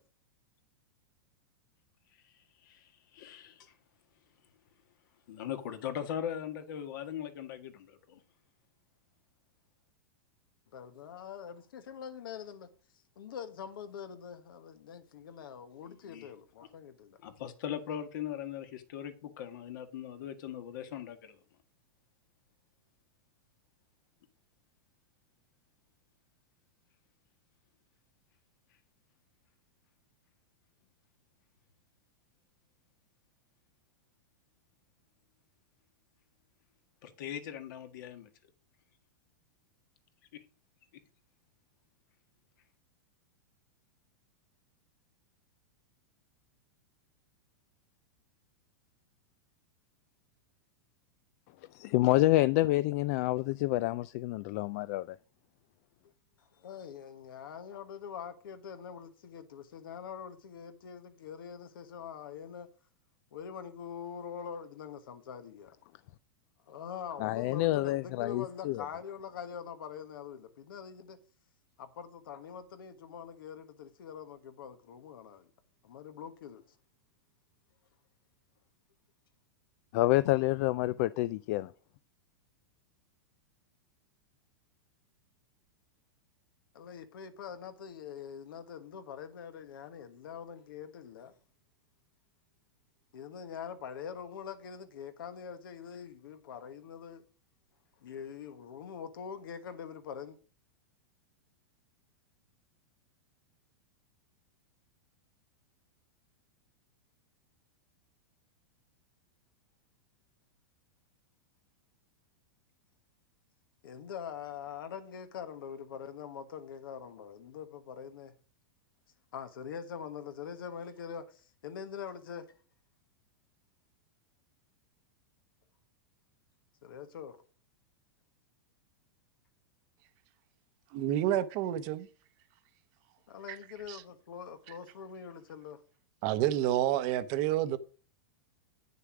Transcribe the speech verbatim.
നമ്മുടെ കൊടുത്തോട്ട സാറ് ഏതാണ്ടൊക്കെ വിവാദങ്ങളൊക്കെ ഉണ്ടാക്കിയിട്ടുണ്ട് കേട്ടോ. അപ്പസ്തല പ്രവൃത്തി എന്ന് പറയുന്നത് ഹിസ്റ്റോറിക് ബുക്കാണ്. അതിനകത്തുനിന്ന് അത് വെച്ചൊന്ന് ഉപദേശം ഉണ്ടാക്കരുത്. പ്രത്യേകിച്ച് രണ്ടാം അധ്യായം വെച്ച് ഈ മോചക എന്റെ പേര് ഇങ്ങനെ ആവർത്തിച്ച് പരാമർശിക്കുന്നുണ്ടല്ലോ അവന്മാരവിടെ. ഞാൻ അവിടെ ഒരു വാക്കിയിട്ട് എന്നെ വിളിച്ച് കയറ്റി. പക്ഷെ ഞാൻ അവിടെ വിളിച്ച് കയറ്റിയത് കയറിയതിന് ശേഷം അയന് ഒരു മണിക്കൂറോളം ഇരുന്നങ്ങ് സംസാരിക്കുക. കാര്യമുള്ള കാര്യമാണോ പറയുന്നത് അതുമില്ല. പിന്നെ അത് ഇതിന്റെ അപ്പുറത്ത് തണ്ണിമത്തനെ ചുമ്മാ ഒന്ന് കയറിയിട്ട് തിരിച്ചു കയറാൻ നോക്കിയപ്പോ അത് റൂം കാണാനില്ല. അമ്മമാര് ബ്ലോക്ക് ചെയ്ത് വെച്ചു. അവയെ തലയോട്ട് അമ്മമാര് പെട്ടിരിക്കുകയാണ്. അല്ല ഇപ്പൊ ഇപ്പൊ അതിനകത്ത് ഇതിനകത്ത് എന്തോ പറയുന്നവര് ഞാൻ എല്ലാം ഒന്നും കേട്ടില്ല. ഇരുന്ന് ഞാൻ പഴയ റൂമുകളൊക്കെ ഇരുന്ന് കേൾക്കാന്ന് വിചാരിച്ചാൽ ഇത് ഇവർ പറയുന്നത് ഈ റൂം മൊത്തവും കേൾക്കണ്ടേ ഇവര് പറയുന്നു. എന്ത് ആടം കേൾക്കാറുണ്ടോ ഇവര് പറയുന്നത്? മൊത്തം കേൾക്കാറുണ്ടോ? എന്തോ ഇപ്പൊ പറയുന്നേ? ആ ചെറിയച്ഛൻ വന്നല്ലോ. ചെറിയച്ഛൻ മേളിൽ കയറുക. എന്നെ എന്തിനാ വിളിച്ചേ? ചെറിയച്ചോ നിങ്ങളെപ്പോ വിളിച്ചു? അല്ല എനിക്കൊരു ക്ലോസ് റൂമിൽ വിളിച്ചല്ലോ. അത് ലോ എത്രയോ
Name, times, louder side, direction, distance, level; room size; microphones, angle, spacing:
voice 1, 2.6-3.7 5.3-8.2 16.0-16.3 16.6-16.7 17.2-21.4 37.0-38.3, left 9 dB, 65° left, 1.7 m, -40 dB
voice 2, 10.7-12.7 13.2-17.2 56.5-62.7 63.3-65.7 66.7-71.2 71.8-75.5 75.8-76.7 86.7-91.3 93.1-97.2 98.0-100.4 113.8-118.3 119.3-122.5 126.8-127.4 133.3-135.8, left 7 dB, 80° left, 1.5 m, -44 dB
voice 3, 51.7-55.2 67.2-68.9 79.9-81.7, left 17 dB, 45° left, 0.3 m, -28 dB
voice 4, 130.9-132.1 133.5-133.6 133.9-134.0 136.2-137.8, right 12 dB, 40° right, 0.8 m, -29 dB
8.9 x 6.7 x 4.9 m
supercardioid pair, 150°, 11 cm